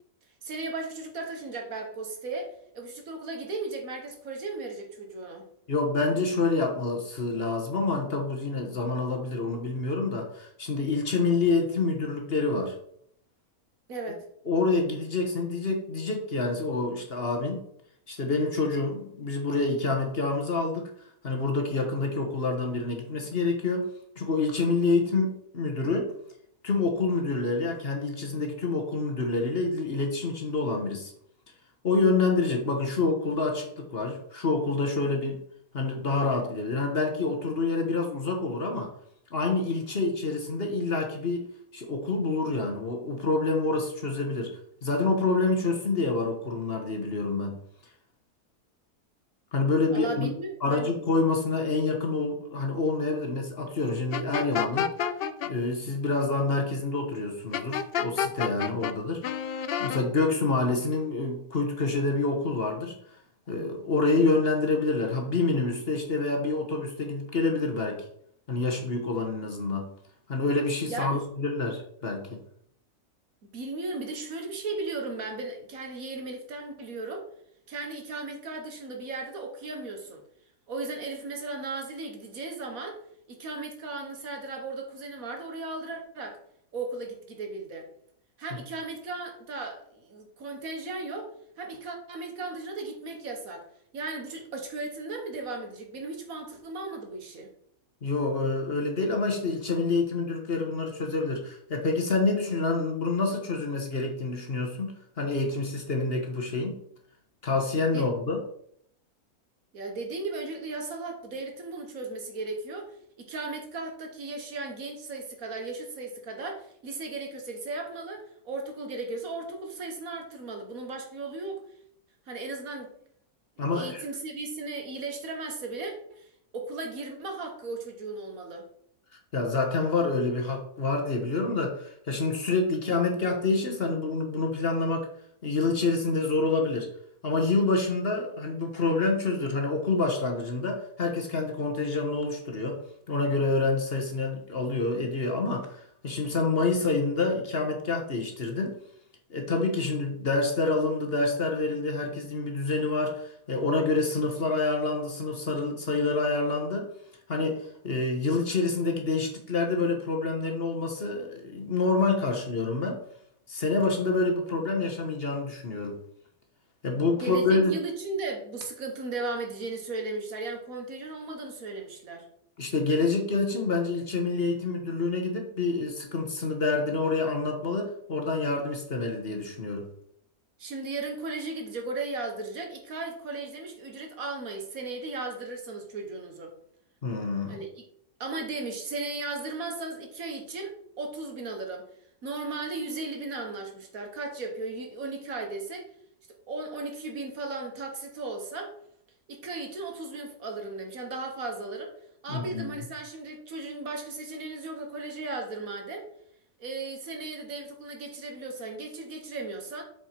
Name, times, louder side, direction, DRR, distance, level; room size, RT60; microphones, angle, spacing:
voice 1, 0.4-5.5 13.9-14.2 49.9-50.9 70.8-71.2 73.5-77.3 77.7-80.2 80.7-83.0 83.3-86.4 86.7-87.9 88.4-91.3 91.6-93.7 93.9-97.5 107.9-108.1 109.7-121.6 122.3-122.9 123.7-128.7 166.9-172.3 180.6-186.5 187.5-187.7 188.2-191.9 192.2-195.9 196.3-198.8 199.3-201.9 202.2-206.1 206.6-209.8, right 3 dB, 70° right, 3 dB, 1.7 m, -36 dB
voice 2, 5.7-12.8 14.4-17.6 18.1-20.9 21.2-23.9 24.2-26.1 26.6-31.1 31.8-35.4 35.7-38.9 39.3-47.6 49.5-50.3 50.6-54.9 55.4-59.2 59.8-62.9 63.5-68.0 68.5-69.9 70.3-72.4 88.5-88.6 98.0-106.8 107.4-108.4 123.6-124.0 129.3-135.1 135.4-136.9 137.2-142.8 143.1-148.8 149.3-156.9 157.3-163.0 163.5-166.0 166.8-167.7 172.6-179.9 187.0-187.6 202.3-202.7, left 3 dB, 45° left, 2 dB, 1.3 m, -27 dB
sound 1, 54.1-55.5 57.5-58.9 59.2-60.0, left 8 dB, 75° left, 0.5 m, -29 dB
7.1 x 4.9 x 4.4 m, 0.67 s
omnidirectional pair, 1.5 m